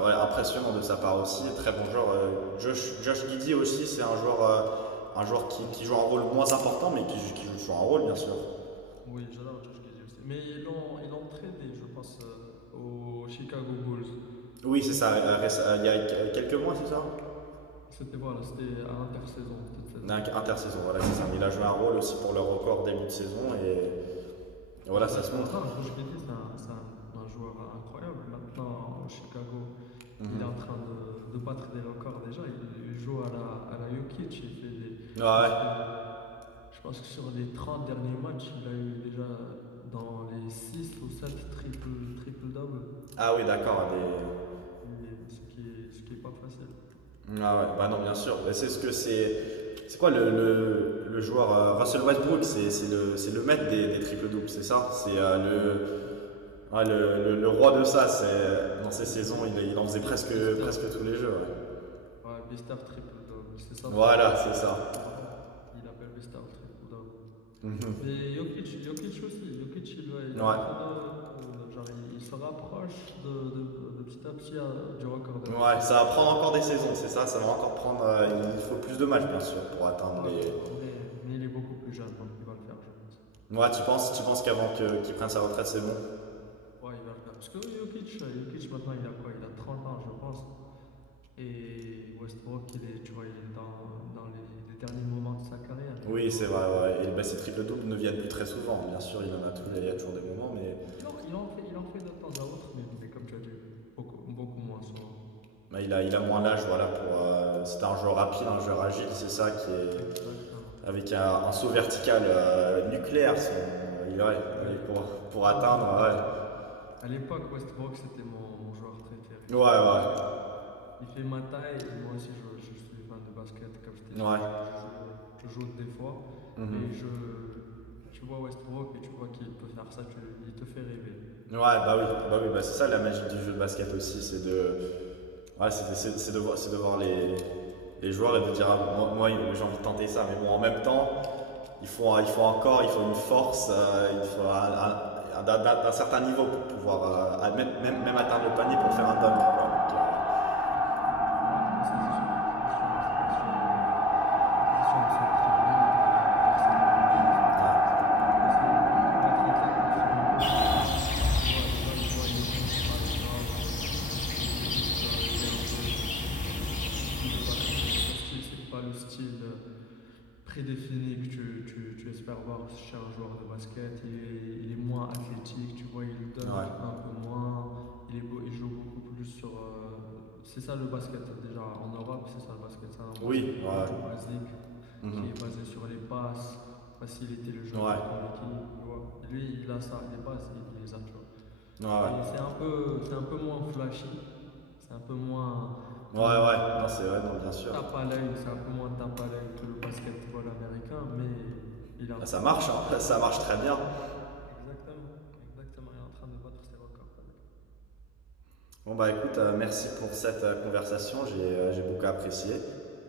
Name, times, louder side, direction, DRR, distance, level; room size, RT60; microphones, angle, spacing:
voice 1, 0.0-8.4 14.6-17.1 20.0-23.9 24.8-25.5 30.2-30.5 35.2-35.5 43.2-44.3 47.2-49.6 49.9-56.0 56.7-61.5 63.9-64.8 67.6-68.0 70.3-70.6 75.5-80.5 83.5-86.0 96.0-100.7 105.7-110.0 110.8-116.2 119.5-120.1 124.1-124.4 126.6-126.8 128.0-128.2 131.5-135.0 135.6-137.4 138.0-141.1 141.8-150.2 157.5-157.8 176.4-176.7 183.2-183.9 185.0-185.3 187.7-188.0 191.8-192.1 196.1-197.7 199.8-199.9 202.2-203.8 208.9-212.6, right 5 dB, 55° right, 5 dB, 1.4 m, -27 dB
voice 2, 3.3-3.7 5.6-5.9 6.3-6.8 9.0-14.4 17.9-21.2 24.9-35.9 36.7-39.5 39.8-42.9 44.8-46.7 56.0-56.1 59.0-59.5 60.0-60.8 62.2-64.5 64.9-65.3 65.7-67.2 68.0-76.0 78.2-78.4 80.1-82.9 86.8-90.4 91.4-96.6 99.6-100.3 100.9-103.6 104.0-105.1 110.0-110.8 114.5-114.9 115.4-116.3 117.0-119.8 121.0-127.6 128.1-131.2 132.1-132.2 151.4-158.8 159.1-161.0 161.4-166.0 167.2-170.2 170.5-180.0 180.4-184.4 184.8-191.2 191.5-191.7 192.0-194.2 194.9-196.8 197.7-201.6 202.0-203.4 203.8-203.9 204.5-205.1 205.4-207.3, left 4 dB, 75° left, 4 dB, 1.5 m, -39 dB
sound 1, 147.8-160.9, equal, 5° right, 1.8 m, -25 dB
sound 2, 160.4-168.1, left 2 dB, 25° left, 1.4 m, -30 dB
11.5 x 8.4 x 9.5 m, 2.8 s
supercardioid pair, 55°, 30 cm